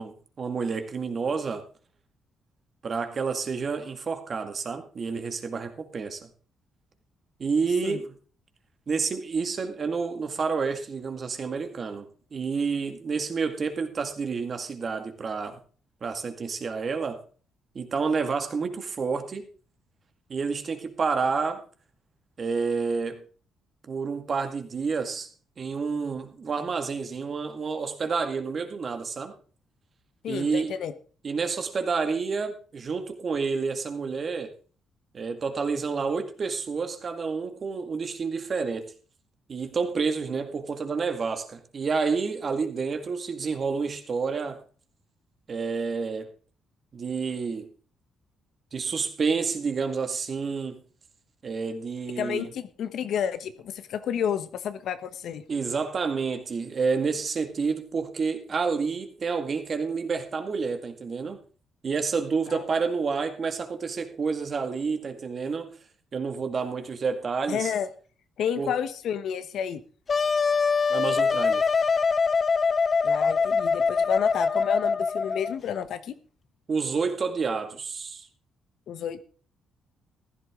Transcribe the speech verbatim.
uma mulher criminosa para que ela seja enforcada, sabe? E ele receba a recompensa. E Sim. nesse, isso é, é no, no faroeste, digamos assim, americano. E nesse meio tempo ele está se dirigindo à cidade para para sentenciar ela. E tá uma nevasca muito forte e eles têm que parar é, por um par de dias em um, um armazenzinho, uma, uma hospedaria no meio do nada, sabe? Sim, tô E, entendendo. e nessa hospedaria, junto com ele e essa mulher, é, totalizam lá oito pessoas, cada um com um destino diferente. E estão presos, né, por conta da nevasca. E aí, ali dentro, se desenrola uma história é, de, de suspense, digamos assim, é, Fica meio de intri- intrigante. Você fica curioso pra saber o que vai acontecer. exatamente é, nesse sentido, porque ali tem alguém querendo libertar a mulher, tá entendendo? E essa dúvida paira no ar e começa a acontecer coisas ali, tá entendendo? Eu não vou dar muitos detalhes. Tem qual Por streaming esse aí? Amazon Prime. Ah, entendi. Depois eu vou anotar. Como é o nome do filme mesmo pra anotar aqui? Os Oito Odiados. Os oito.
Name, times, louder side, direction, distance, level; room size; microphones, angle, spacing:
voice 1, 0.0-1.6 2.8-6.3 7.4-8.1 8.9-15.6 16.0-17.2 17.7-19.5 20.3-21.6 22.4-23.2 23.9-25.3 25.6-29.4 30.3-30.8 31.2-34.5 35.1-38.9 39.5-44.6 45.5-46.3 46.9-47.7 48.7-50.8 51.4-52.5 55.5-61.4 61.8-65.7 66.1-67.7 68.6-68.7 70.9-71.6 76.7-78.3, right 5 dB, 45° right, 2.0 m, -29 dB
voice 2, 30.2-30.9 52.2-55.4 62.5-62.6 67.5-67.9 68.4-69.8 73.0-76.2 78.9-79.2, left 8 dB, 70° left, 1.1 m, -30 dB
Wind instrument woodwind instrument, 70.1-75.6, left 5 dB, 40° left, 0.6 m, -23 dB
15.0 x 11.0 x 3.8 m
cardioid pair, 90°, 0 cm